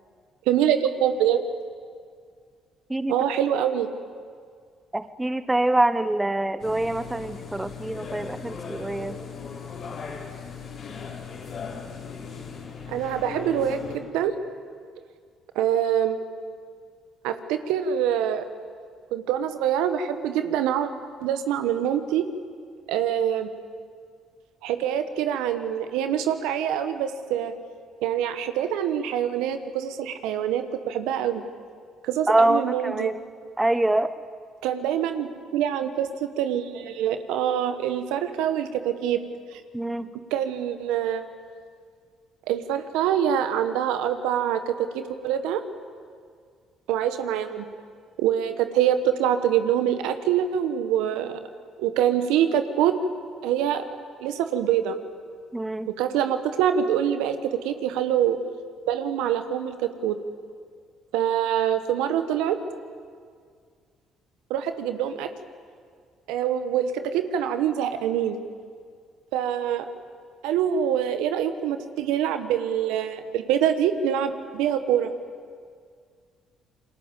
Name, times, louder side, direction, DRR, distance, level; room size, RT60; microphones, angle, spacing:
voice 1, 0.5-1.4 3.1-3.9 12.9-14.4 15.5-16.2 17.2-18.4 19.1-20.9 21.2-22.3 22.9-23.5 24.6-27.5 28.0-31.4 32.0-33.1 34.6-39.2 39.5-39.6 40.3-41.2 42.5-45.6 46.9-47.6 48.2-51.4 51.8-53.0 53.4-53.8 54.2-55.0 55.9-58.4 58.9-59.7 60.0-60.2 61.1-62.6 64.5-65.3 66.3-68.4 69.3-69.8 70.4-75.1, right 9 dB, 80° right, 9 dB, 1.3 m, -25 dB
voice 2, 4.9-9.2 32.3-33.2 33.6-34.1 39.7-40.1 55.5-55.9, right 1 dB, 15° right, 12 dB, 1.2 m, -25 dB
sound 1, 6.6-14.0, left 5 dB, 60° left, 4.6 m, -38 dB
29.0 x 21.5 x 7.4 m, 2.1 s
supercardioid pair, 60°, 0 cm